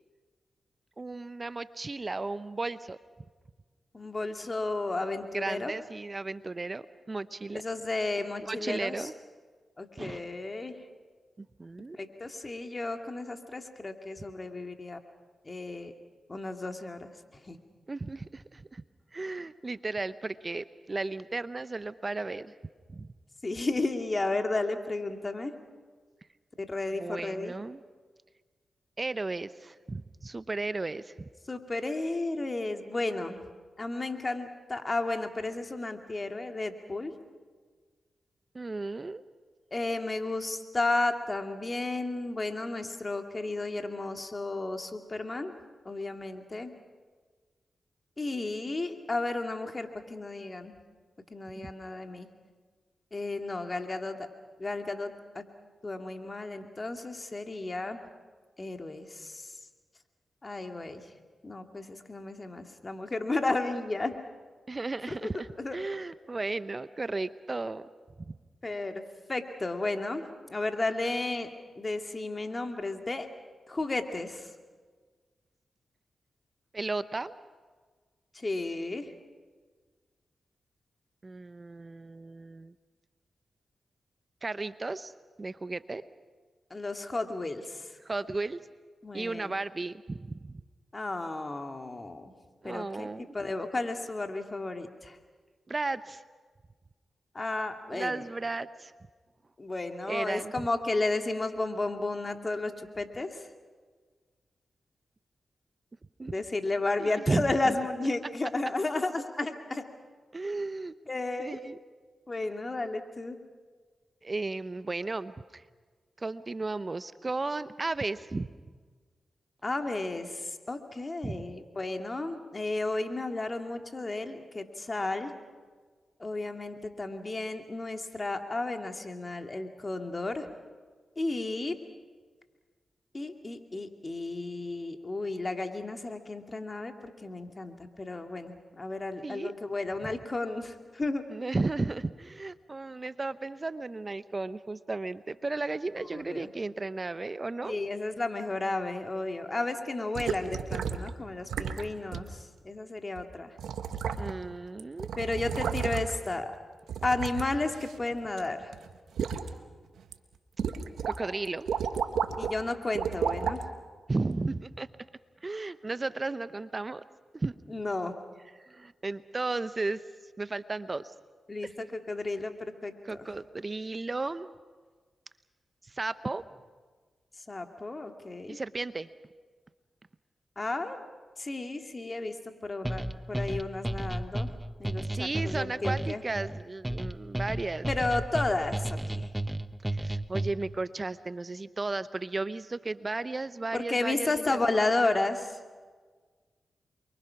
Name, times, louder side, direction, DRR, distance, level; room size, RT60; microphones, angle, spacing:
voice 1, 1.0-3.0 5.3-7.6 8.4-9.1 10.0-10.2 11.4-12.0 17.9-18.8 19.1-22.5 22.9-23.1 27.0-27.8 29.0-31.3 38.5-39.2 51.6-51.7 64.7-67.9 68.2-68.4 76.7-77.4 81.2-82.7 84.4-85.1 85.4-86.0 88.0-88.6 89.1-90.6 92.6-93.3 95.7-96.2 97.9-98.9 100.1-100.5 106.2-106.3 107.0-107.7 110.3-110.9 111.4-111.8 114.2-115.6 116.2-118.5 121.2-121.5 139.2-139.5 141.3-147.7 154.2-155.1 161.0-161.7 164.1-164.9 165.4-167.0 167.3-167.6 168.6-170.0 170.4-171.1 171.6-171.7 173.0-174.5 175.8-176.4 178.5-179.1 185.1-187.9 189.9-194.6, right 3 dB, 40° right, 14 dB, 0.7 m, -34 dB
voice 2, 3.9-5.7 7.5-9.1 9.8-10.8 11.9-15.0 15.4-15.9 16.3-17.1 17.4-17.6 23.4-25.5 26.6-27.5 31.5-33.4 33.8-37.1 39.7-45.5 45.8-46.7 48.2-50.7 51.3-52.3 53.1-54.2 54.6-55.4 55.8-58.0 58.6-59.5 60.4-61.0 61.4-64.1 65.1-65.3 65.6-65.8 68.6-69.0 69.3-71.5 71.8-73.3 73.7-74.5 78.3-79.1 86.7-87.9 89.0-89.6 90.9-92.3 92.6-93.1 93.3-95.2 97.3-98.2 99.6-103.4 106.2-109.8 111.1-111.6 112.3-113.4 119.6-125.3 126.2-130.5 131.2-131.8 133.1-141.3 146.0-146.5 147.6-153.6 155.2-156.5 157.0-158.7 162.4-163.6 167.7-168.1 171.5-173.3 177.4-178.6 180.6-181.0 181.4-182.4 182.6-184.5 184.8-186.2 187.9-189.3 193.7-195.6, left 2 dB, 35° left, 5 dB, 2.5 m, -33 dB
sound 1, 150.2-151.1 151.5-151.8 152.1-152.3 153.2-153.3 153.6-154.5 154.8-156.3 156.9-158.4 158.7-159.5 160.0-160.1 160.6-161.2 161.5-162.6 162.9-163.6 164.3-164.4, right 7 dB, 85° right, 1.2 m, -32 dB
sound 2, 182.8-190.8, right 1 dB, 10° right, 1.0 m, -33 dB
28.5 x 24.0 x 5.9 m, 1.5 s
cardioid pair, 50°, 0 cm